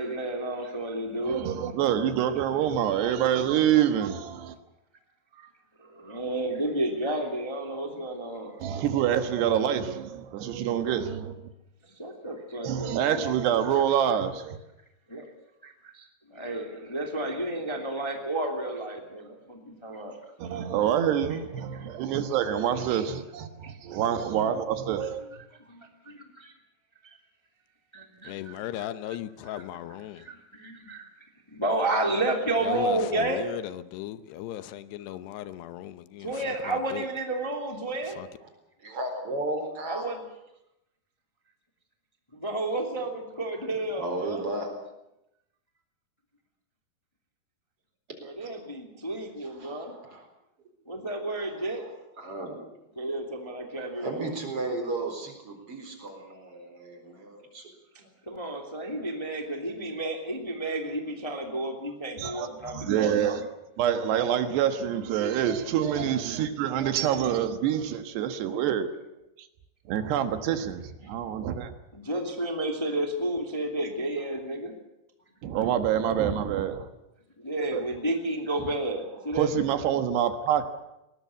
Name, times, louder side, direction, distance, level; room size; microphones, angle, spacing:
voice 1, 0.0-1.5 5.3-5.5 5.8-8.6 12.0-13.2 15.1-15.3 15.6-20.2 22.9-23.0 23.6-24.0 25.0-25.1 25.6-26.5 27.0-27.2 27.9-28.3 30.2-31.1 31.5-33.5 36.2-38.2 39.9-40.2 42.3-44.5 48.2-49.9 50.9-51.8 53.0-54.3 58.3-63.4 71.9-74.7 77.4-79.5, right 1 dB, 10° left, 1.9 m, -31 dB
voice 2, 1.3-4.6 8.6-11.4 12.6-14.6 20.4-25.2 62.2-63.5 63.8-68.9 69.9-71.8 75.4-76.9 77.7-77.8 79.4-80.7, right 9 dB, 85° right, 3.6 m, -26 dB
voice 3, 28.2-30.3 32.6-37.1 38.0-38.3, left 13 dB, 85° left, 3.0 m, -37 dB
voice 4, 38.8-40.1 43.0-43.1 43.7-44.7 48.4-48.5 49.4-50.3 51.4-52.7 53.7-57.7 58.0-58.1 71.4-71.6 74.2-74.4 79.7-79.8, right 2 dB, 35° right, 4.9 m, -35 dB
21.0 x 18.5 x 8.5 m
omnidirectional pair, 4.7 m